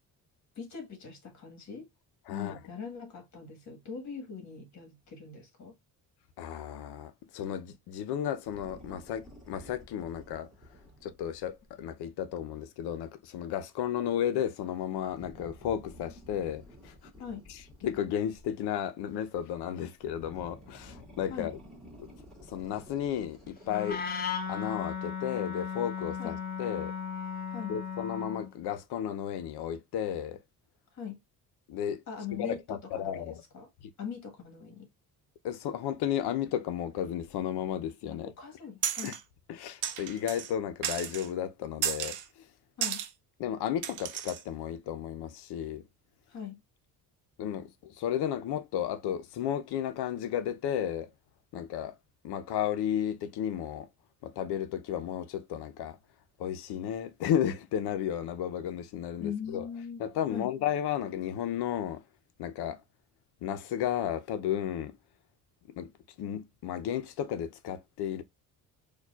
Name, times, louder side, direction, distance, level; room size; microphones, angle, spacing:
voice 1, 0.5-1.9 2.3-5.8 17.2-17.4 21.3-21.5 26.2-26.4 27.5-27.8 30.9-31.2 32.1-33.7 34.0-34.9 38.2-39.2 42.8-43.0 46.3-46.6 59.2-60.0 60.3-60.5, left 6 dB, 45° left, 1.5 m, -41 dB
voice 2, 6.4-10.5 11.0-16.9 17.8-21.6 22.0-22.1 22.5-24.0 24.5-27.0 27.7-30.4 31.7-32.0 32.3-33.4 35.4-38.3 39.0-39.1 39.5-42.2 43.4-45.8 47.4-51.1 51.5-51.9 52.2-53.9 54.2-56.0 56.4-59.6 60.0-62.0 62.4-62.8 63.4-65.0 65.7-65.9 66.2-68.2, left 10 dB, 80° left, 0.7 m, -33 dB
sound 1, 8.4-11.8 14.9-18.6 19.1-19.6 20.0-24.4 24.7-24.8, equal, ahead, 1.8 m, -52 dB
Wind instrument woodwind instrument, 23.7-28.5, left 6 dB, 25° left, 0.4 m, -36 dB
sound 2, 38.8-39.2 39.8-40.5 40.8-41.3 41.8-42.2 42.8-43.1 43.8-44.4, right 10 dB, 50° right, 0.6 m, -33 dB
4.5 x 2.4 x 2.3 m
cardioid pair, 140°, 39 cm